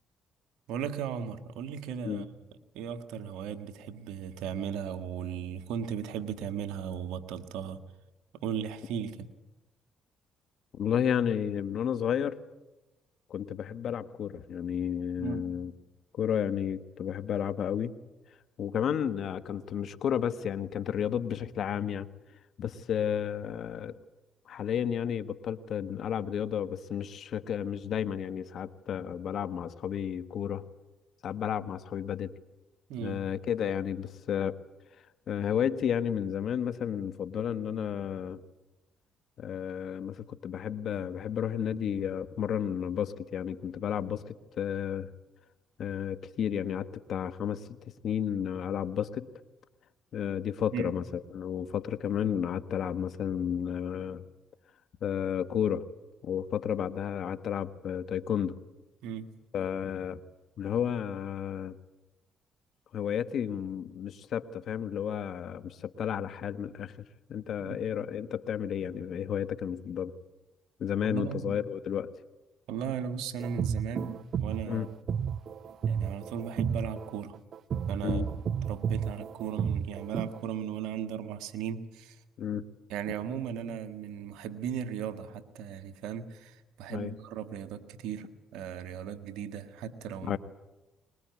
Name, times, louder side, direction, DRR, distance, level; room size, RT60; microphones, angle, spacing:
voice 1, 0.7-2.3 2.7-7.8 8.4-9.3 15.2-15.5 32.9-33.2 50.7-50.9 59.0-59.3 67.6-67.8 71.0-71.6 72.7-74.9 75.9-77.4 77.9-78.2 78.6-82.2 82.9-90.4, right 8 dB, 85° right, 9 dB, 1.7 m, -37 dB
voice 2, 10.8-12.4 13.3-15.7 16.1-17.9 18.6-22.1 22.6-24.0 24.5-30.6 31.2-32.3 33.0-34.6 35.3-38.4 39.4-45.1 45.8-49.3 50.1-54.2 55.0-55.8 56.2-58.6 59.5-60.2 60.6-61.8 62.9-66.9 67.3-70.1 70.8-72.1 74.7-74.9 78.0-78.3 82.4-82.7 86.9-87.1 90.3-90.4, left 8 dB, 65° left, 12 dB, 1.4 m, -32 dB
sound 1, 73.4-80.4, right 7 dB, 60° right, 0.8 m, -32 dB
23.0 x 21.0 x 9.5 m, 1.0 s
supercardioid pair, 65°, 0 cm